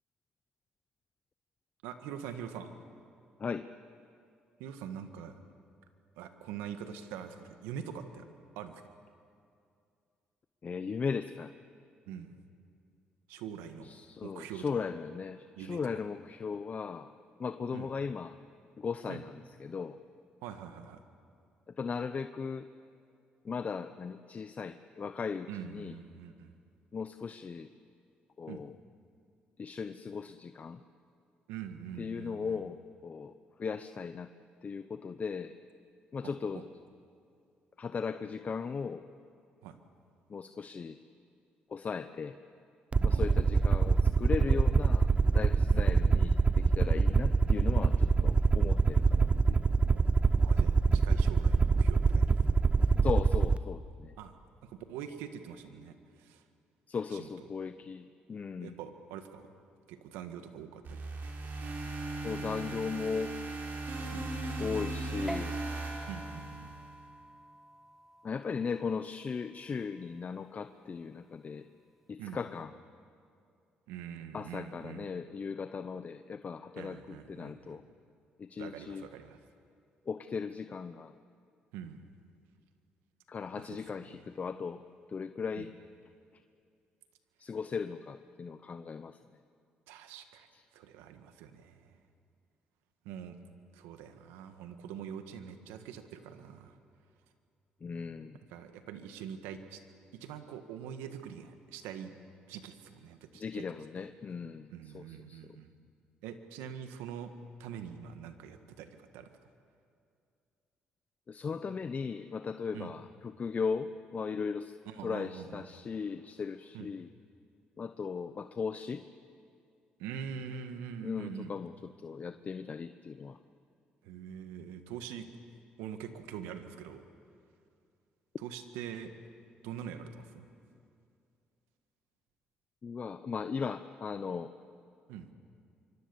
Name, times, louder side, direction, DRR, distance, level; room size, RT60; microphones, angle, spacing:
voice 1, 1.8-2.7 4.6-5.4 6.2-8.2 8.5-8.8 12.1-12.4 13.3-13.9 14.2-14.6 15.5-15.8 17.7-17.9 19.1-19.2 20.4-21.0 25.5-26.5 28.5-28.6 31.5-32.6 36.2-36.6 39.6-39.8 43.1-44.0 45.7-45.9 49.9-52.6 54.2-54.3 54.7-56.4 57.1-57.5 58.6-59.5 59.9-61.2 64.1-64.4 66.1-66.7 72.2-72.4 73.9-75.1 76.8-77.8 78.6-79.4 81.7-82.0 83.6-84.3 85.5-85.7 89.9-90.5 90.7-92.0 93.0-93.4 93.7-96.8 98.5-99.8 100.2-102.2 102.5-103.7 104.7-105.7 106.2-107.3 107.6-109.3 112.7-112.9 114.8-115.7 116.7-116.9 120.0-121.5 124.0-125.3 125.8-127.0 128.4-129.1 129.6-130.5 135.1-135.3, right 8 dB, 85° right, 8 dB, 1.6 m, -44 dB
voice 2, 10.6-11.5 13.8-17.1 17.4-18.3 18.8-20.0 21.8-22.7 23.4-26.0 26.9-27.7 28.4-28.7 29.6-30.8 32.0-33.3 33.6-34.3 34.6-35.5 36.1-36.6 37.8-39.0 40.3-41.0 41.7-42.3 43.0-49.6 53.0-54.1 56.9-58.8 62.2-63.3 64.6-65.6 68.2-71.6 72.1-72.7 74.3-77.8 78.4-79.1 80.1-81.1 83.3-84.8 85.1-85.7 87.4-89.2 97.8-98.4 103.3-105.4 111.3-114.7 115.0-117.1 117.8-119.0 121.0-123.4 132.8-134.5, left 5 dB, 40° left, 11 dB, 0.8 m, -37 dB
Aircraft, 42.9-53.6, right 4 dB, 30° right, 0.7 m, -25 dB
sound 1, 60.8-67.0, right 2 dB, 60° right, 4.9 m, -38 dB
sound 2, 65.3-72.1, equal, 5° right, 1.9 m, -50 dB
25.5 x 24.5 x 7.0 m, 2.4 s
supercardioid pair, 65°, 4 cm